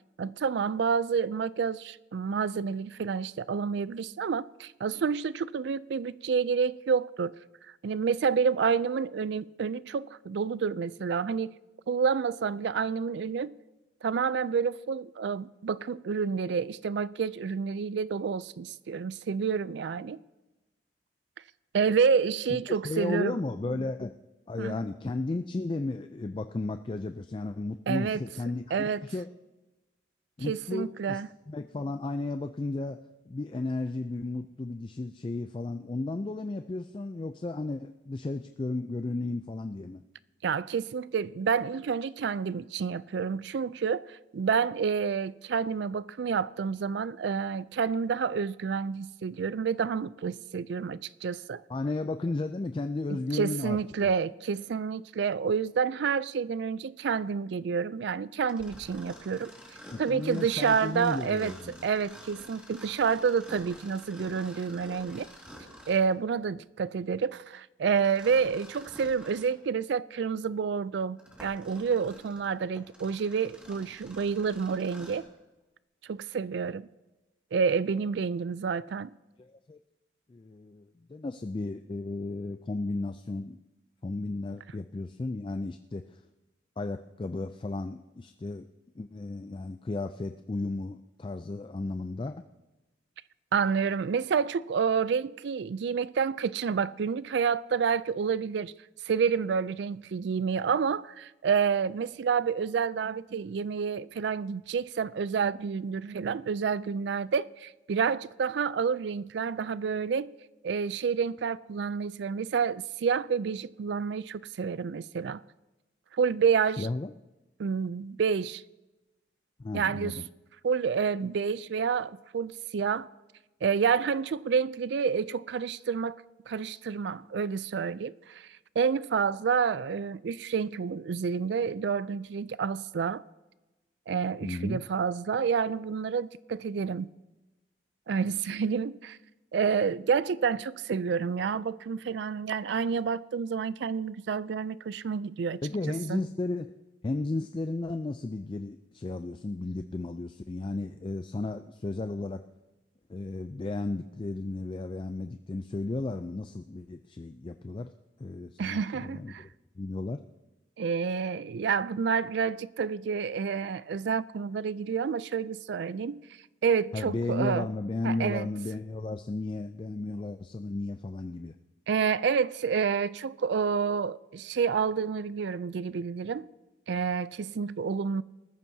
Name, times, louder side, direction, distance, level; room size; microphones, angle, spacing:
voice 1, 0.2-7.3 7.8-11.6 11.9-13.5 14.0-20.2 21.7-23.4 23.6-23.8 24.6-24.8 27.9-28.2 28.7-29.0 30.5-31.3 40.4-51.6 53.1-59.5 60.0-65.3 65.9-75.3 76.1-76.9 77.5-79.1 93.5-98.7 99.0-110.3 110.6-115.4 116.1-116.9 117.6-118.6 119.7-120.2 120.6-123.1 123.6-126.2 126.5-128.5 128.8-133.2 134.1-137.1 138.1-139.2 139.5-145.6 146.1-146.2 158.6-159.4 160.8-166.2 166.6-167.7 168.0-168.5 171.9-176.5 176.9-178.2, right 6 dB, 65° right, 0.3 m, -29 dB
voice 2, 22.8-24.1 24.5-29.3 30.4-31.2 31.5-40.0 51.7-54.1 59.9-61.8 79.4-79.8 80.3-83.6 84.0-86.2 86.8-88.7 89.0-92.4 116.8-117.1 119.6-120.3 134.4-134.8 145.6-146.7 147.0-152.4 153.1-157.9 158.2-159.3 159.8-160.2 166.9-171.6, left 2 dB, 25° left, 0.3 m, -34 dB
Mechanisms, 58.5-66.1 68.0-69.6 70.2-70.3 70.9-75.3, equal, 5° right, 1.9 m, -49 dB
20.0 x 14.0 x 2.7 m
head